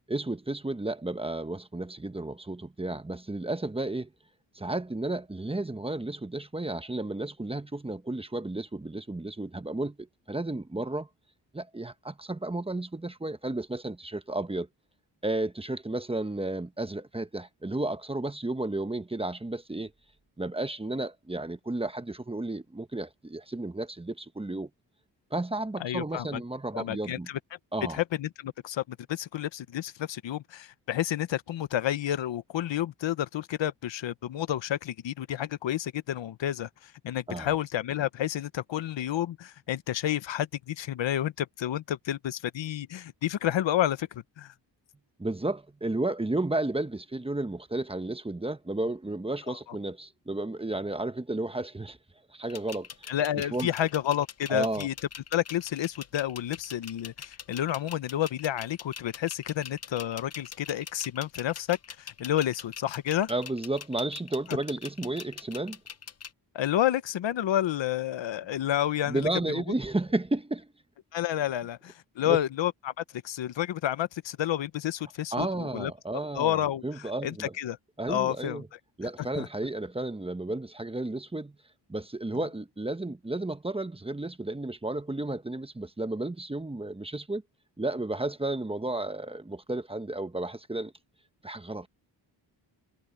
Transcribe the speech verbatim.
أسود في أسود لأ، بابقى واثق من نفسي جدًا ومبسوط وبتاع، بس للأسف بقى إيه، ساعات إن أنا لازم أغيّر الأسود ده شوية عشان لمّا الناس كلّها تشوفنا كل شوية بالأسود، بالأسود، بالأسود هابقى مُلفت، فلازم مرّة لأ، يع أكسر بقى موضوع الأسود ده شوية، فالبس مثلًا تيشيرت أبيض، آآ تيشيرت مثلًا آه، أزرق فاتح، اللي هو أكسره بس يوم والّا يومين كده عشان بس إيه، ما ابقاش إن أنا يعني كل حد يشوفني يقول لي ممكن يح يحسبني بنفس اللبس كل يوم، فساعات أيوه باكسره مثلًا فاهمك، مرّة فاهمك، يعني بأبيض أنت بتحب آه. بتحب إن أنت ما تكسر ما تلبسش كل لبس اللبس في نفس اليوم، بحيث إن أنت تكون متغيّر وكل يوم تقدر تقول كده بش بموضة وشكل جديد، ودي حاجة كويسة جدًا وممتازة، إنك آه. بتحاول تعملها بحيث إن أنت كل يوم أنت شايف حد جديد في المراية وأنت بت وأنت بتلبس، فدي دي فكرة حلوة أوي على فكرة. بالضبط، الو اليوم بقى اللي بالبس فيه اللون المختلف عن الأسود ده، ما ب ما بابقاش واثق آه. من نفسي، بابقى م يعني عارف أنت اللي هو حاسس كده حاجة غلط، مش لأ، في ممكن حاجة غلط كده، في آه، أنت بالنسبة لك لبس الأسود ده أو اللبس ال اللون عمومًا اللي هو بيليق عليك وأنت بتحس كده إن أنت راجل كده إكس مان في نفسك، اللي هو الأسود، صح كده؟ آه بالضبط، معلش أنت قُلت راجل اسمه إيه إكس مان؟ اللي هو الإكس مان اللي هو ال اللي أو يعني اللي كان بمعنى بيبقى إيه موجود دي؟ لا، لا، لا، لا، لا، اللي هو اللي هو بتاع ماتريكس، الراجل بتاع ماتريكس ده اللي هو بيلبس أسود في أسود آه، ولابس نضارة آه، و فهمت أنت قصدك، كده، آه أيوه، أيوه، فهمتك. لأ فعلًا حقيقي أنا فعلًا لمّا بالبس حاجة غير الأسود، بس اللي هو ل لازم لازم أضطر ألبس غير الأسود، لإن مش معقولة كل يوم هتلاقيني بأسود، بس لمّا بالبس يوم مش أسود، لأ بابقى حاسس فعلًا إن الموضوع مختلف عندي أوي، بابقى حاسس كده إن في حاجة غلط.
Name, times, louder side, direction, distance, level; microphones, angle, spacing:
voice 1, 0.1-4.1 4.5-11.1 11.5-14.7 15.2-19.9 20.4-24.7 25.3-27.3 27.7-28.0 37.3-37.6 45.2-52.0 52.3-53.1 53.4-53.7 54.5-54.9 63.3-65.8 69.1-70.7 72.3-72.4 75.3-77.5 78.0-78.7 79.0-81.6 81.9-87.4 87.8-90.9 91.4-91.9, right 2 dB, 10° right, 1.0 m, -32 dB
voice 2, 25.8-26.4 26.7-27.4 27.9-44.5 49.5-49.6 53.1-54.9 55.3-63.3 66.5-69.6 71.1-75.9 76.4-76.8 77.2-77.8 78.1-78.8 79.4-79.5, left 12 dB, 75° left, 0.9 m, -30 dB
sound 1, 52.5-66.3, left 7 dB, 35° left, 0.7 m, -43 dB
wide cardioid pair, 110°, 45 cm